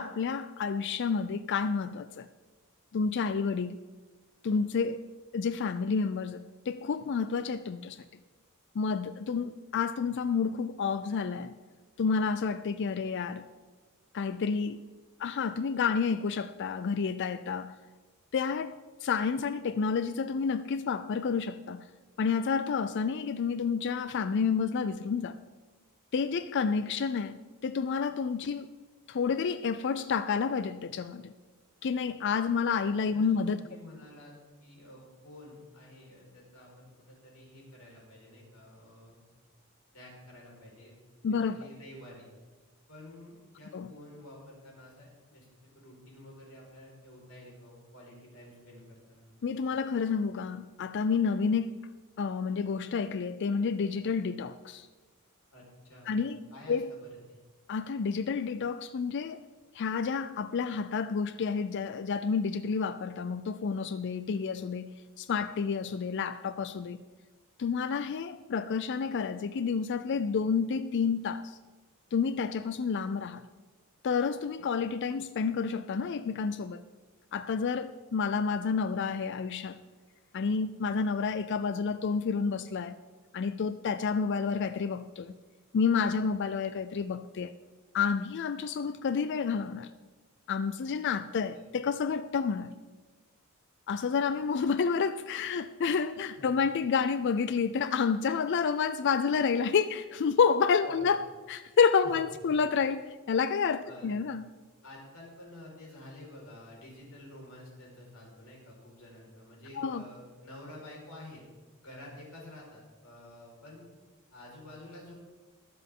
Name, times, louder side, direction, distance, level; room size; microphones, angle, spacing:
voice 1, 0.0-2.3 2.9-3.8 4.4-5.0 5.3-8.1 8.8-11.6 12.0-13.5 14.1-14.8 15.2-17.7 18.3-18.8 19.0-21.9 22.2-25.4 26.1-28.7 29.1-31.3 31.8-33.6 41.2-41.6 43.7-43.9 49.4-51.8 52.2-54.9 56.1-56.4 56.7-56.9 57.7-59.4 59.7-67.0 67.6-71.6 72.1-73.4 74.0-76.8 77.3-79.8 80.3-83.0 83.3-85.4 85.7-87.6 87.9-89.9 90.5-92.7 93.9-104.4 109.8-110.0, left 5 dB, 55° left, 0.4 m, -29 dB
voice 2, 33.1-34.3 34.6-39.2 39.9-40.9 41.3-42.3 42.9-45.5 45.7-49.3 55.5-56.2 56.5-57.4 91.4-91.6 96.4-96.5 100.8-101.2 102.0-102.4 103.8-104.1 104.8-111.4 111.8-113.9 114.3-115.1, left 1 dB, 85° left, 4.5 m, -50 dB
20.5 x 7.8 x 3.7 m
head